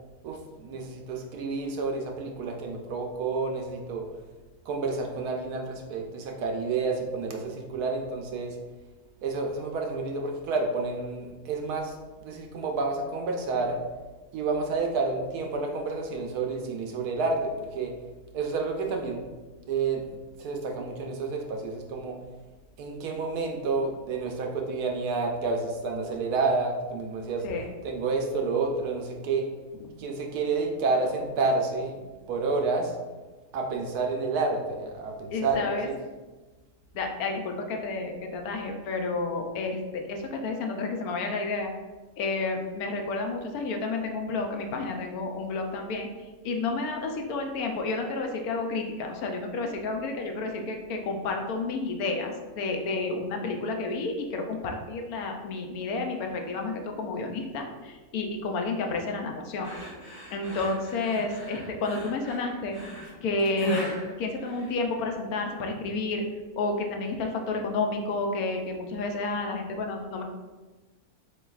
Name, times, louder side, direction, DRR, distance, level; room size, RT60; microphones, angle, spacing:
voice 1, 0.2-4.0 4.7-8.6 9.2-11.9 12.2-13.8 14.3-17.9 18.3-19.2 19.7-20.1 20.4-22.2 22.8-27.5 27.8-29.5 30.0-33.0 33.5-35.9, right 4 dB, 85° right, 2 dB, 1.2 m, -29 dB
voice 2, 35.3-35.9 36.9-41.7 42.2-46.1 46.4-59.7 60.3-62.8 63.2-66.3 66.6-70.2, left 3 dB, 80° left, 3 dB, 1.1 m, -30 dB
sound 1, 59.6-65.2, right 1 dB, 20° left, 0.7 m, -39 dB
6.9 x 2.3 x 2.4 m, 1.2 s
omnidirectional pair, 1.6 m